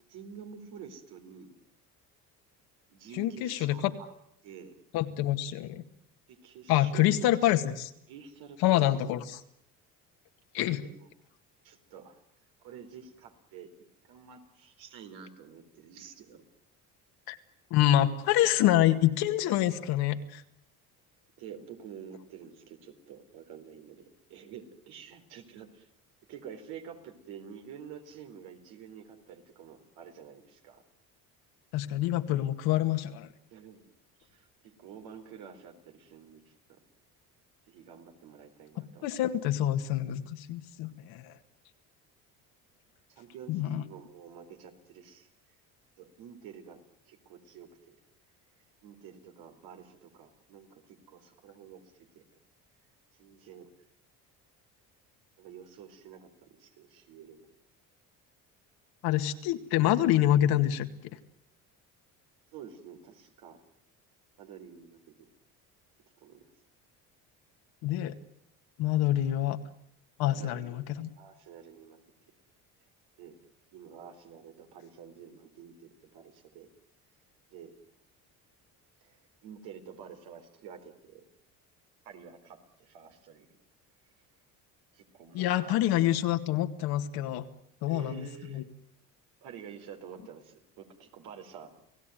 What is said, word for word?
準決勝で勝ってましたよね。あ、クリスタルパレスです。鎌田のところです。ちょっと、これぜひ勝って頑張したいなと思ってるんですけど。まあ、パレスならいけんじゃないですかね。で、僕も思ってるんですけど、ちょっとわかんないので。ちょっと、結構 エフエー カップってに軍のチームがいち軍に勝ったりとかもあるじゃないですか。確かにリバプールも食われましたからね。結構大番狂わせあったりするんで、ちょっとぜひ頑張ってもらいたいなと。これ戦ってそうですよね、難しいですよね。チャンピオンズリーグももう負けちゃってるし、インテルが結構強くて、インテルとかバルサとか、なんか結構そこら辺が来てて、全然なんか予想してなかったんですけど、シーエルも。あれ、シティってマドリーに負けたんでしたっけ？そうですね、確かマドリーに負けてたと思います。で、マドリーはアーセナルに負けたの。アーセナルに負けて、で、今アーセナルとパリ・サンジェルマン、インテルとバルサで、で、インテルとバルサは引き分けて、パリは勝ってファーストリーグ。いやー、パリが優勝だと思ってますけど、どうなんですかね。パリが優勝だと思ってます。僕結構バルサ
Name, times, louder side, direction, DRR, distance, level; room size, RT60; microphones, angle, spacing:
voice 1, 0.1-1.5 2.9-4.1 4.4-4.8 6.3-7.3 8.1-8.8 10.6-11.1 11.6-12.2 12.6-13.7 14.0-16.4 21.4-25.9 26.3-30.8 33.5-33.9 34.2-36.8 37.7-39.1 43.1-45.3 46.0-46.8 47.1-48.0 48.8-52.2 53.2-53.7 55.4-57.5 62.5-63.6 64.4-65.3 66.2-66.4 70.3-72.0 72.3-72.4 73.2-73.4 73.7-76.7 77.5-77.8 79.0-81.2 82.0-83.5 84.9-86.0 87.9-88.7 89.4-91.7, right 7 dB, 85° right, 5 dB, 4.2 m, -49 dB
voice 2, 3.2-3.9 4.9-5.8 6.7-7.9 8.6-9.4 10.5-10.8 17.3-17.4 17.7-20.4 31.7-33.3 39.0-41.3 43.5-43.8 59.0-60.9 67.8-68.2 68.8-69.6 70.2-71.1 85.3-87.5 87.8-88.6, left 13 dB, 80° left, 7 dB, 2.1 m, -26 dB
29.0 x 17.5 x 9.3 m, 0.75 s
cardioid pair, 105°, 36 cm